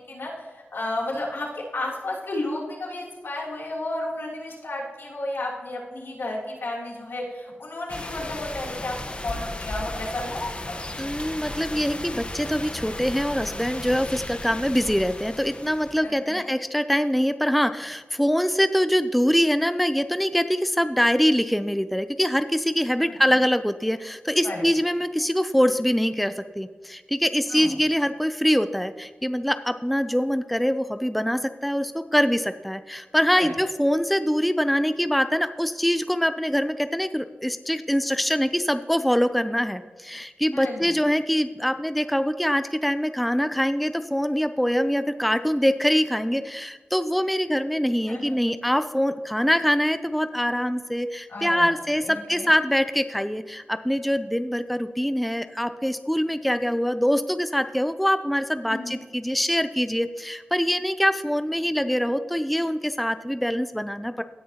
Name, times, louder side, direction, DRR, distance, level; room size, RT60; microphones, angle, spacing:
voice 1, 0.0-8.9 9.2-10.6 16.0-16.5 23.0-23.4 24.4-24.6 27.5-27.7 33.4-33.5 40.5-41.0 48.1-48.4 51.3-51.7 52.0-52.5 58.6-59.0, left 2 dB, 80° left, -3 dB, 3.2 m, -32 dB
sound 1, 7.9-16.0, left 1 dB, 30° left, 1.1 m, -35 dB
voice 2, 11.0-64.2, equal, ahead, 10 dB, 0.5 m, -24 dB
17.5 x 6.5 x 2.9 m, 1.5 s
wide cardioid pair, 65°, 4 cm